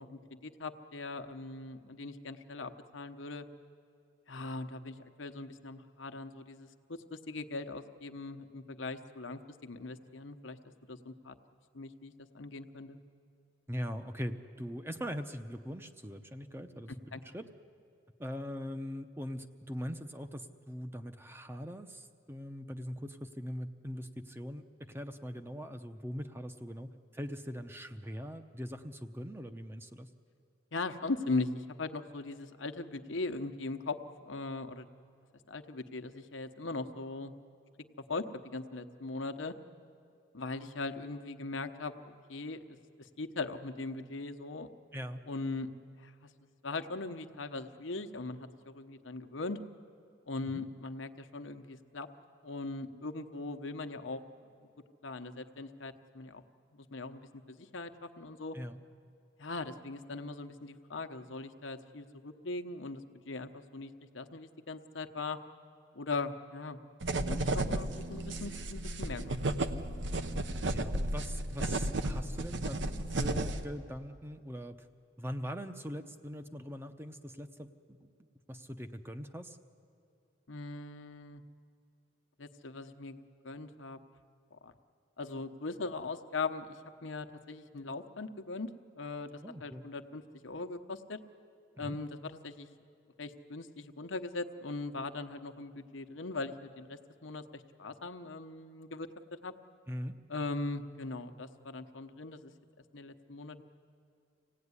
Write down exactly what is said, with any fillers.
Noch 'n Kredit habe, der ähm, den ich gern schneller abbezahlen würde. Ja, und da bin ich aktuell so 'n bisschen am Hadern, so dieses kurzfristige Geld ausgeben im Vergleich zu langfristigem Investieren. Vielleicht hast du da so 'n paar Tipps für mich, wie ich das angehen könnte? Ja, okay. Du erst mal herzlichen Glückwunsch zur Selbstständigkeit, das ist 'n guter Danke. Schritt. Ähm, und du meinst jetzt auch, dass du damit haderst, ähm, bei diesen kurzfristigen Inve Investitionen. Erklär das mal genauer. Also, womit haderst du genau? Fällt es dir dann schwer, dir Sachen zu gönnen oder wie meinst du das? Ja, schon ziemlich. Ich habe halt noch so dieses alte Budget irgendwie im Kopf, äh, oder was heißt alte Budget, das ich ja jetzt immer noch so strikt verfolgt habe die ganzen letzten Monate, weil ich halt irgendwie gemerkt habe, okay, es es geht halt auch mit dem Budget so. Ja. Und ja, es es war halt schon irgendwie teilweise schwierig, aber man hat sich auch irgendwie dran gewöhnt. Mhm. Und man merkt ja schon irgendwie, es klappt. Und irgendwo will man ja auch gut, klar, in der Selbstständigkeit ist man ja auch muss man ja auch 'n bisschen für Sicherheit schaffen und so. Ja. Ja, deswegen ist dann immer so 'n bisschen die Frage: „Soll ich da jetzt viel zurücklegen und das Budget einfach so niedrig lassen, wie's die ganze Zeit war? Oder, ja, könnte ich doch mal versuchen, 'n bisschen 'n bisschen mehr Geld auszugeben?“ Ja, und was was hast du denn dann für Gedanken oder wann war denn zuletzt, wenn du jetzt mal drüber nachdenkst, das Letzte, was du dir gegönnt hast? Hm, Letzte, was ich mir gegönnt habe, boah, also größere Ausgaben ich habe mir tatsächlich 'n Laufband gegönnt. Äh, das hat Oh, halt cool. hundertfünfzig Euro gekostet. Mhm. Ähm, das war tatsächlich recht günstig runtergesetzt und war dann halt noch im Budget drin, weil ich halt den Rest des Monats recht sparsam, ähm, gewirtschaftet habe. Mhm. Ähm, genau, das war dann schon drin. Das ist jetzt erst in den letzten Monaten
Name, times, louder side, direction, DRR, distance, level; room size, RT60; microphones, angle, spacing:
voice 1, 0.0-3.5 4.3-10.6 10.9-11.3 11.7-13.0 17.1-17.2 30.7-34.0 34.2-34.9 35.5-37.3 38.1-39.5 40.3-44.7 45.3-45.7 46.0-46.1 46.6-49.6 50.3-52.1 52.4-54.2 55.0-56.4 56.7-58.6 59.4-65.4 65.9-66.8 67.2-69.4 80.5-81.4 82.4-84.0 84.5-84.7 85.2-86.7 87.0-88.7 89.0-89.3 89.6-91.2 91.8-92.7 93.2-99.1 99.4-99.5 100.3-102.5 102.9-103.6, left 3 dB, 80° left, 8 dB, 1.0 m, -40 dB
voice 2, 13.7-17.5 18.2-30.1 44.9-45.2 50.4-50.6 58.5-58.8 70.7-74.8 75.2-79.6 89.4-89.8 91.8-92.0 99.9-100.2, equal, 10° right, 8 dB, 0.7 m, -41 dB
sound 1, 67.0-73.6, right 2 dB, 70° right, 1.0 m, -33 dB
25.5 x 17.5 x 9.7 m, 2.5 s
head